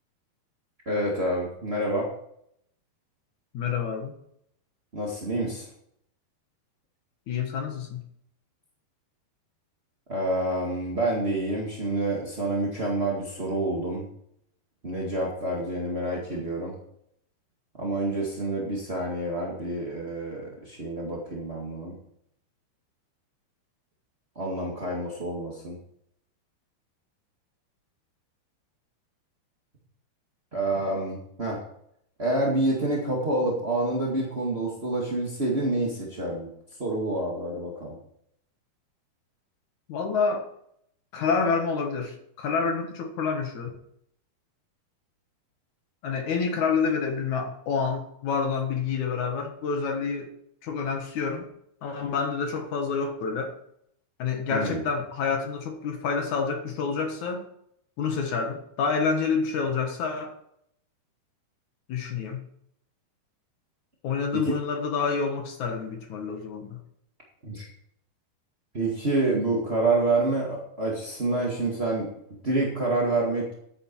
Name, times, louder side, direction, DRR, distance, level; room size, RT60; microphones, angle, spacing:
voice 1, 0.8-2.1 4.9-5.7 10.1-14.1 14.8-16.8 17.8-21.9 24.3-25.8 30.5-31.6 32.2-36.5 36.8-38.0 54.5-54.8 64.3-64.5 67.4-67.7 68.7-72.1 72.4-73.5, right 2 dB, 35° right, -3 dB, 1.0 m, -28 dB
voice 2, 3.5-4.1 7.3-8.1 39.9-40.5 41.1-43.7 46.0-50.3 50.6-51.5 51.8-53.5 54.2-57.5 58.0-60.4 61.9-62.4 64.0-66.8, left 5 dB, 60° left, 4 dB, 2.2 m, -28 dB
12.5 x 9.4 x 4.6 m, 0.71 s
omnidirectional pair, 4.8 m